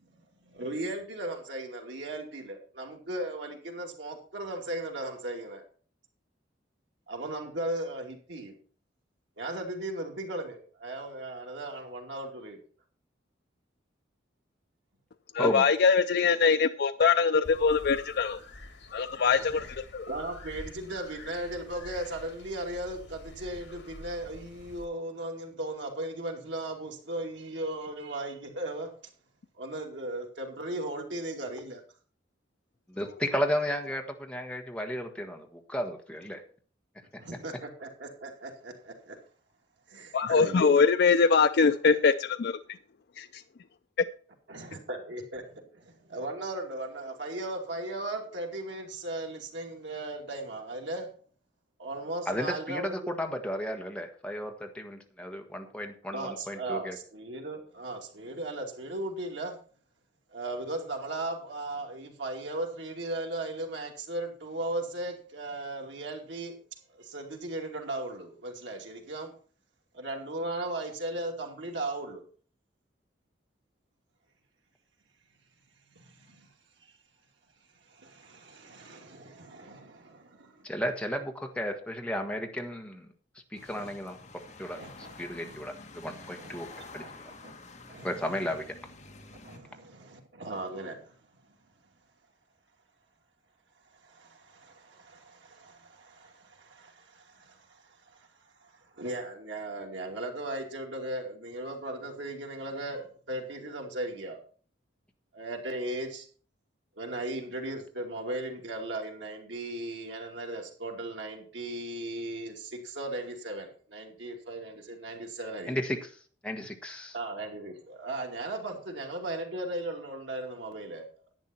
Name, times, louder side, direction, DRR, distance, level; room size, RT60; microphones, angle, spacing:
voice 1, 0.0-5.6 7.1-8.6 9.4-12.6 19.2-19.3 20.1-28.9 29.6-31.8 37.2-39.2 39.9-40.8 44.5-51.1 51.8-53.1 56.1-59.6 60.3-66.6 66.9-69.3 69.9-72.2 75.9-76.5 77.9-80.7 83.7-83.9 84.7-85.1 85.4-85.5 86.4-86.5 87.0-87.5 87.9-88.5 89.4-91.2 94.0-98.3 98.6-104.4 105.3-106.3 107.0-115.8 117.1-121.1, right 1 dB, 85° right, 2 dB, 2.5 m, -37 dB
voice 2, 15.3-18.4 18.9-20.1 40.1-42.8 43.2-43.4, left 5 dB, 60° left, 9 dB, 0.4 m, -23 dB
sound 1, 17.4-24.8, left 2 dB, 80° left, 2.2 m, -47 dB
voice 3, 32.9-36.4 37.1-37.2 52.3-57.0 80.6-83.1 83.5-84.2 84.6-84.8 85.2-86.7 86.9-87.0 88.0-88.6 115.7-116.1 116.4-117.1, equal, 5° left, 3 dB, 1.4 m, -33 dB
sound 2, 83.5-89.6, left 3 dB, 40° left, 1.7 m, -49 dB
11.0 x 9.4 x 4.4 m, 0.42 s
head